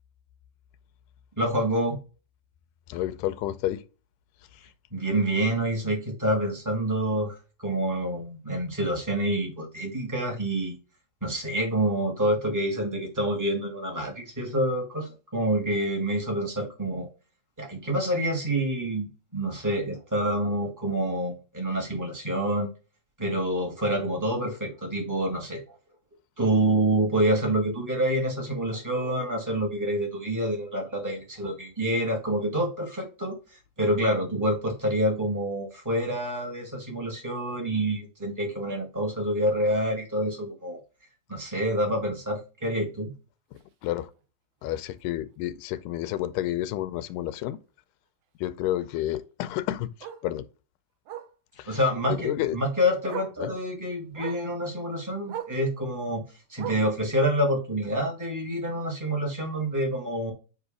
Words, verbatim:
Hola, Joaco. Hola Cristóbal, ¿cómo está ahí? Bien, bien. Hoy sabéis que estaba pensando como en situaciones hipotéticas y no sé, como todo esto que dicen de que estamos viviendo en una Matrix y esas cosas, como que me hizo pensar como, ya, ¿y qué pasaría si, no sé, estábamos como en una simulación, pero fuera como todo perfecto, tipo, no sé, tú podías hacer lo que tú queráis en esa simulación, hacer lo que queráis de tu vida, tener la plata y el éxito que quieras, como que todo es perfecto, pero claro, tu cuerpo estaría como fuera de esa simulación y tendrías que poner en pausa tu vida real y todo eso, como, no sé, da para pensar, ¿qué harías tú? Claro. A ver si es que, vi- si es que me diese cuenta que viviésemos en una simulación, yo creo que, perdón, O sea, más yo creo que, que, más que darte cuenta ¿eh? de que vives en una simulación, es como si te ofrecieran la oportunidad de vivir en una simulación donde como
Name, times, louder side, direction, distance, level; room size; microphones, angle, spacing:
voice 1, 1.4-2.0 4.9-10.7 11.2-17.1 17.6-22.7 23.2-25.6 26.4-40.8 41.3-43.1 51.6-56.2 56.5-60.3, right 1 dB, 25° right, 0.4 m, -27 dB
voice 2, 2.9-3.8 43.8-44.1 44.6-47.6 48.4-49.9 50.2-50.5 51.6-51.8 52.1-52.6 53.4-53.5, left 13 dB, 85° left, 2.1 m, -30 dB
Bark, 43.6-43.7 44.1-44.2 44.6-44.7 45.0-45.1 46.5-46.6 49.1-49.2 50.0-50.3 51.1-51.4 52.6-52.7 53.1-53.4 54.1-54.5 55.3-55.6 56.6-57.0 58.0-58.1, right 11 dB, 70° right, 1.6 m, -38 dB
8.0 x 2.7 x 5.0 m
omnidirectional pair, 3.6 m